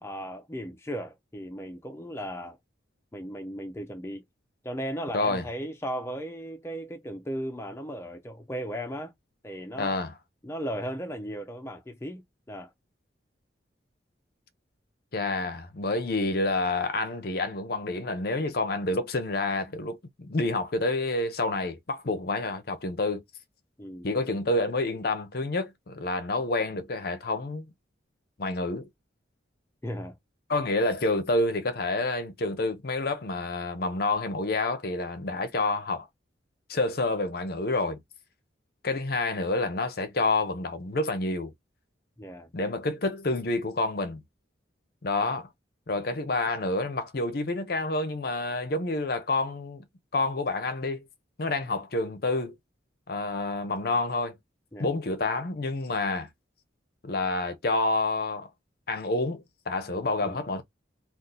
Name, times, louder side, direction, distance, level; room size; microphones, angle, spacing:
voice 1, 0.0-2.6 3.1-4.2 4.6-9.1 9.4-10.0 10.4-12.7 23.8-24.1 29.8-30.2 42.2-42.5 54.7-54.9 60.2-60.4, equal, 15° left, 0.4 m, -36 dB
voice 2, 5.1-5.4 9.8-10.1 15.1-23.2 24.0-27.6 28.4-28.9 30.5-36.1 36.7-38.0 38.8-41.5 42.5-44.2 45.0-45.5 45.9-49.8 50.1-51.0 51.4-52.6 53.1-54.4 54.8-56.3 57.0-58.5 58.9-60.6, left 2 dB, 50° left, 0.6 m, -28 dB
2.7 x 2.4 x 3.6 m
head